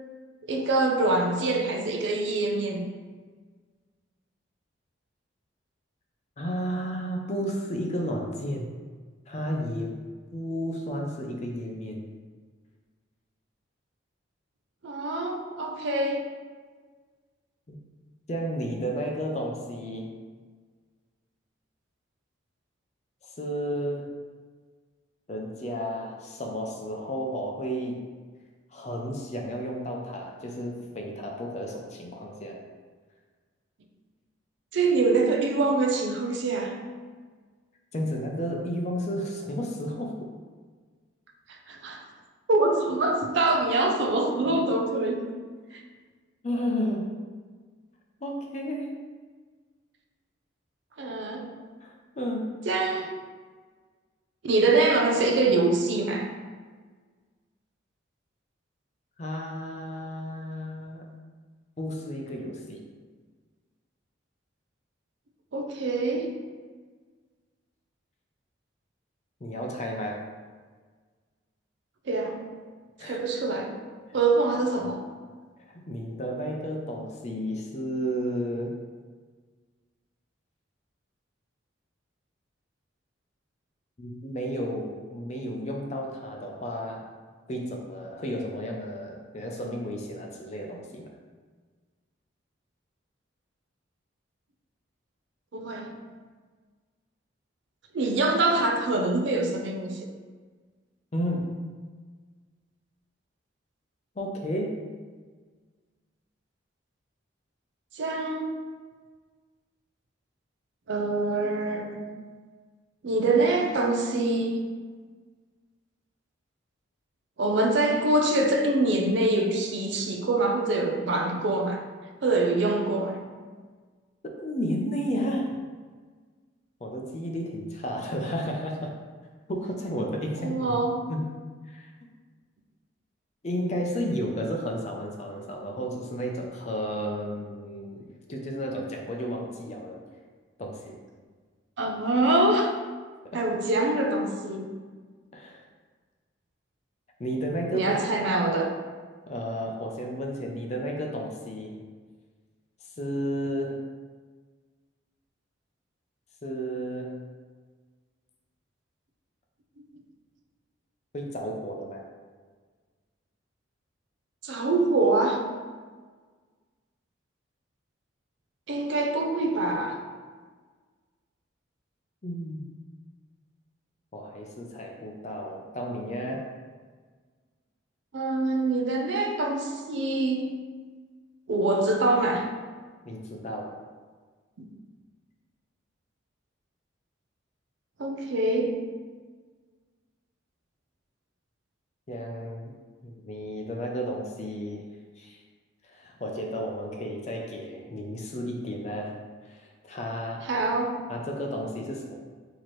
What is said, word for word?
一个软件还是一个页面？它不是一个软件，它也不算是一个页面。啊，OK，像你的那个东西是人家什么时候我会很想要用到它，就是非它不可的什么情况下？在你有那个欲望的情况下，这样子那个欲望是什么时候？我怎么知道你要什么时候都可以？OK，嗯，嗯，这样你的内容它是一个游戏嘛？它不是一个游戏。OK，你要猜吗？对呀，猜不出来，我的不懂它是什么。你的那个东西是没有没有用到它的话，会怎么会有什么样的人生命危险啊之类的东西吗？不会，你用到它可能会有生命危险。嗯，OK，这样，呃，你的那样东西，我们在过去的这一年内有提起过吗？或者有玩过吗？或者有用过吗？年内啊，我的记忆力挺差的啦。不过在我的印象中，哦，应该是有，可是很少很少很少，然后只是那种很就就是那种讲过就忘记了的东西。哦，还有这样的东西，你的那个你要东，猜吗？我的，呃，我先问先，你的那个东西是是会着火的吗？着火啊？应该不会吧？嗯，我还是猜不到，到你呀。嗯，你的那东西我知道吗？你知道，OK，像你的那个东西，我觉得我们可以再给明示一点呢、它好，它这个东西是什么？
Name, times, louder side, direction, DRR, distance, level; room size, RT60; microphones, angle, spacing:
voice 1, 0.5-2.9 14.8-16.2 34.7-36.8 41.5-42.0 42.5-45.3 45.7-45.8 51.0-51.5 52.7-53.1 54.4-56.3 65.5-66.3 72.1-72.5 73.0-73.8 74.1-75.0 95.5-95.9 97.9-100.1 107.9-108.6 110.9-112.1 113.0-114.6 117.4-121.8 122.2-123.2 130.4-131.1 141.8-142.7 143.3-144.7 147.7-148.7 164.4-165.4 168.7-170.0 178.1-180.5 181.5-182.5 184.6-184.7 188.0-188.8 200.4-201.0, right 2 dB, 65° right, 3 dB, 0.4 m, -25 dB
voice 2, 6.4-8.7 9.3-10.0 10.3-12.1 17.7-17.8 18.3-20.1 23.4-24.1 25.3-28.1 28.7-32.6 37.9-40.3 46.4-47.1 48.2-48.9 51.8-52.5 59.2-61.1 61.8-62.9 69.4-70.3 73.0-73.2 75.7-78.8 84.0-87.1 87.5-91.1 101.1-101.6 104.2-104.8 124.2-125.5 126.8-128.9 129.5-130.6 131.1-131.3 131.7-131.9 133.4-140.0 140.6-141.0 143.2-143.6 145.3-145.6 147.2-148.0 149.3-151.8 153.0-153.8 156.4-157.2 161.1-162.0 172.2-172.7 174.1-176.5 183.1-183.8 192.1-192.7 193.0-194.9 195.2-195.4 195.9-199.2 199.5-200.5 201.1-202.2, equal, 35° left, 1 dB, 0.4 m, -32 dB
4.2 x 2.8 x 3.1 m, 1.5 s
head